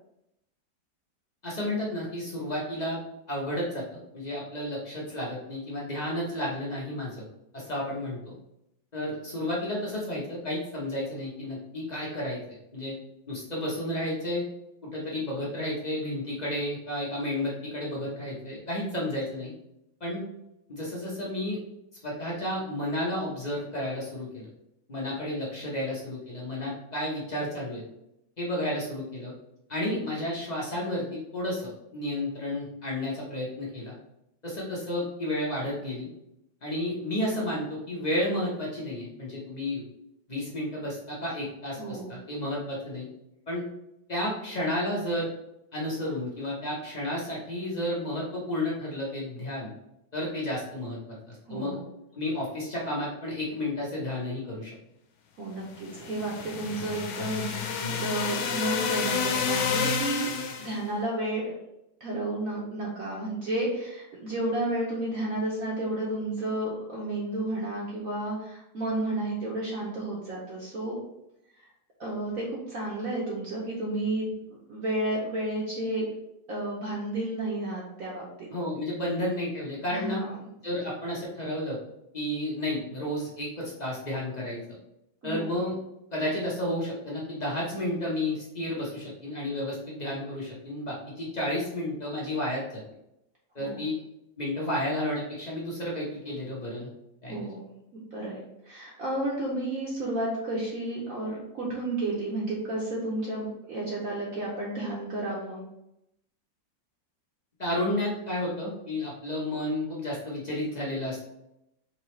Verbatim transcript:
असं म्हणतात ना, की सुरुवातीला अवघडच जातं. म्हणजे आपलं लक्षच लागत नाही किंवा ध्यानच लागलं नाही माझं, असं आपण म्हणतो. तर सुरुवातीला तसंच व्हायचं. काहीच समजायचं नाही, की नक्की काय करायचंय? म्हणजे नुसतं बसून राहायचंय, कुठेतरी बघत राहायचंय भिंतीकडे का एका मेणबत्तीकडे बघत राहायचंय, काहीच समजायचं नाही. पण जसं-जसं मी स्वतःच्या मनाला ऑब्झर्व्ह करायला सुरू केलं, मनाकडे लक्ष द्यायला सुरू केलं, मनात काय विचार चालू आहेत, हे बघायला सुरू केलं आणि माझ्या श्वासांवरती थोडंसं नियंत्रण आणण्याचा प्रयत्न केला. तसं-तसं ती वेळ वाढत गेली आणि मी असं मानतो, की वेळ महत्त्वाची नाहीये. म्हणजे तुम्ही वीस मिनिटं बसता का एक तास हो. बसता ते महत्त्वाचं नाही. पण त्या क्षणाला जर अनुसरून किंवा त्या क्षणासाठी जर महत्त्वपूर्ण ठरलं ते ध्यान, तर ते जास्त महत्त्वाचं असतं. मग हो. तुम्ही ऑफिसच्या कामात पण एक मिनिटाचे ध्यानही करू शकता. हो, नक्कीच. हे वाक्य तुमचं एकदम अ, मन देण्यासारखं आहे, की ध्यानाला वेळ ठरवू न नका. म्हणजे जेवढा वेळ तुम्ही ध्यानात असणार, तेवढं तुमचं अ, मेंदू म्हणा किंवा मन म्हणा, हे तेवढं शांत होत जातं. सो अ, ते खूप चांगलं आहे तुमचं, की तुम्ही वेळे वेळेचे अ, भानधील नाही आहात त्या बाबतीत. हो, म्हणजे बंधन नाही ठेवले. कारण ना, हां. जर आपण असं ठरवलं, की नाही रोज एकच तास ध्यान करायचं, तर हो. मग कदाचित असं होऊ शकतं ना, की दहाच मिनिटं मी स्थिर बसू शकीन आणि व्यवस्थित ध्यान करू शकीन. बाकीची चाळीस मिनिटं माझी वायाच जातील. तर हो. ती मिनिटं वाया घालवण्यापेक्षा मी दुसरं काहीतरी केलेलं बरं ना, हो, त्याऐवजी. बरं आहे. अ, तुम्ही ही सुरुवात कशी और कुठून केली? म्हणजे कसं तुमच्या याच्यात आलं, की आपण ध्यान करावं? तारुण्यात काय होतं, की आपलं मन खूप जास्त विचलित झालेलं असतं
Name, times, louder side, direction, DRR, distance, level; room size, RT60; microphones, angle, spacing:
voice 1, 1.4-3.0 3.3-7.2 7.5-8.3 8.9-12.4 12.7-12.9 13.3-14.4 14.9-19.5 20.0-20.2 20.7-21.6 22.0-24.5 24.9-27.8 28.4-29.3 29.7-33.9 34.4-36.1 36.6-39.8 40.3-43.1 43.5-43.6 44.1-45.3 45.7-49.7 50.1-51.0 51.3-51.7 52.1-54.7 78.5-80.2 80.6-81.8 82.1-84.6 85.2-85.8 86.1-92.8 93.5-93.9 94.4-96.9 97.2-97.5 107.6-111.3, left 1 dB, 50° left, -4 dB, 0.5 m, -32 dB
voice 2, 41.8-42.2 51.5-51.8 55.4-60.3 60.6-61.5 62.0-71.0 72.0-74.3 74.7-76.0 76.5-78.5 79.9-80.4 85.2-85.5 93.6-93.8 97.3-97.7 98.1-105.6, right 1 dB, 60° right, -4 dB, 1.0 m, -32 dB
sound 1, 55.8-60.8, left 6 dB, 75° left, 1.2 m, -30 dB
3.9 x 3.0 x 3.1 m, 0.83 s
omnidirectional pair, 2.1 m